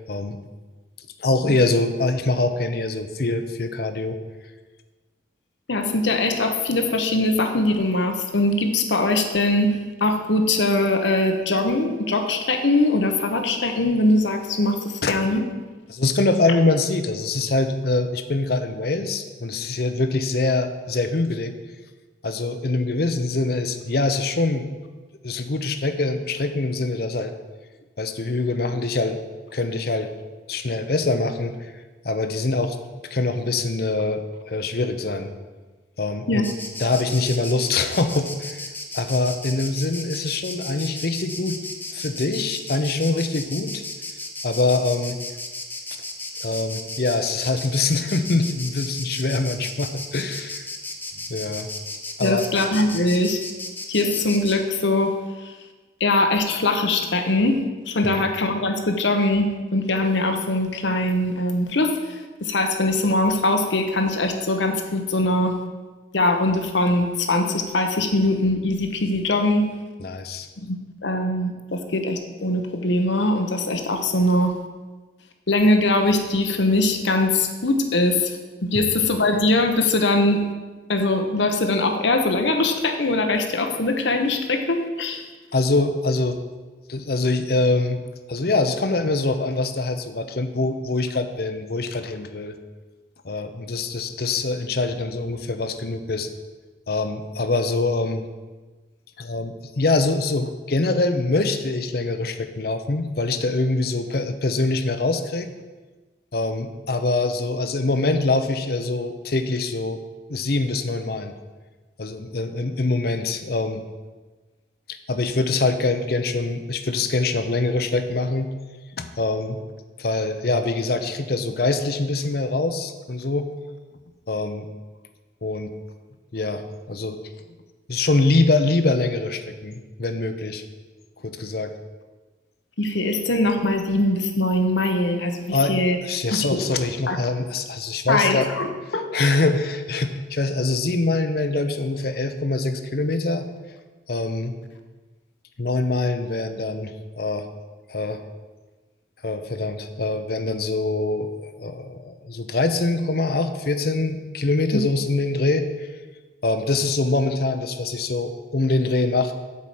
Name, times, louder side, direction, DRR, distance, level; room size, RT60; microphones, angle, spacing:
voice 1, 1.2-4.2 15.0-15.2 15.9-21.6 22.2-24.6 25.2-27.3 28.0-29.2 29.5-30.1 30.5-31.6 32.0-32.8 33.0-35.3 36.0-36.5 36.8-38.7 38.9-41.6 41.9-43.8 44.4-45.2 46.4-50.7 51.3-51.7 52.2-52.4 70.0-70.5 78.7-78.9 85.5-86.4 86.9-88.0 88.3-92.5 93.2-96.3 96.9-98.3 99.2-105.5 106.3-110.0 110.3-111.3 112.0-113.8 115.1-118.5 119.0-119.6 120.0-123.5 124.3-124.7 125.4-125.7 126.3-127.2 127.9-130.6 131.2-131.7 135.5-135.7 136.0-138.5 139.1-143.5 144.1-144.6 145.6-147.5 147.9-148.2 149.2-155.9 156.4-159.3, left 3 dB, 55° left, 9 dB, 0.7 m, -24 dB
voice 2, 5.7-15.4 36.3-36.4 52.2-53.4 53.9-55.1 55.4-55.5 56.0-57.6 57.9-65.5 66.1-69.7 70.7-74.5 75.5-80.4 80.9-85.2 132.8-136.0 136.3-136.6 137.1-137.2 138.1-138.7 138.9-139.3 154.7-154.8, left 2 dB, 80° left, 6 dB, 1.0 m, -22 dB
Insect, 36.4-54.6, left 2 dB, 10° left, 0.7 m, -34 dB
8.3 x 4.9 x 7.5 m, 1.3 s
head